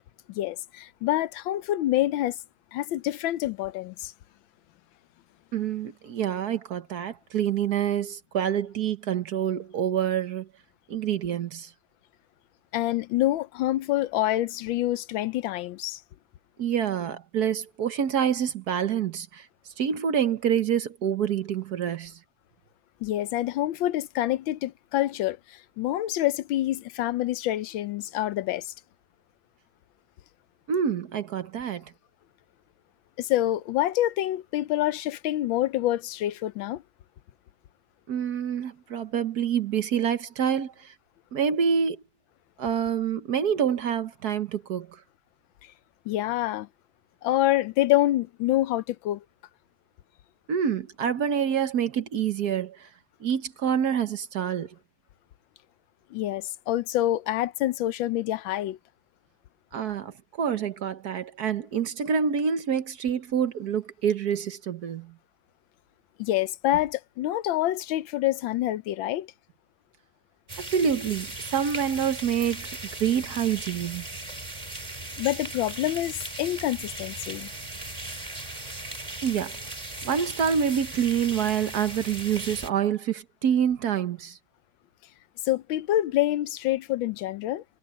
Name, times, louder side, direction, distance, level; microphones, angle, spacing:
voice 1, 0.3-2.4 2.7-4.1 12.7-16.0 23.0-25.4 25.8-28.7 33.2-36.8 46.1-46.7 47.2-49.2 56.1-58.8 66.2-69.3 75.2-77.5 85.4-87.6, left 14 dB, 80° left, 1.4 m, -26 dB
voice 2, 5.5-10.5 10.9-11.7 16.6-19.4 19.8-22.1 30.7-31.8 38.1-40.7 41.3-42.0 42.6-44.9 50.5-52.8 53.2-54.7 59.7-65.1 70.6-74.1 79.2-79.5 80.0-84.4, right 8 dB, 55° right, 1.4 m, -27 dB
sound 1, 70.5-82.7, right 2 dB, 20° right, 2.2 m, -38 dB
omnidirectional pair, 2.1 m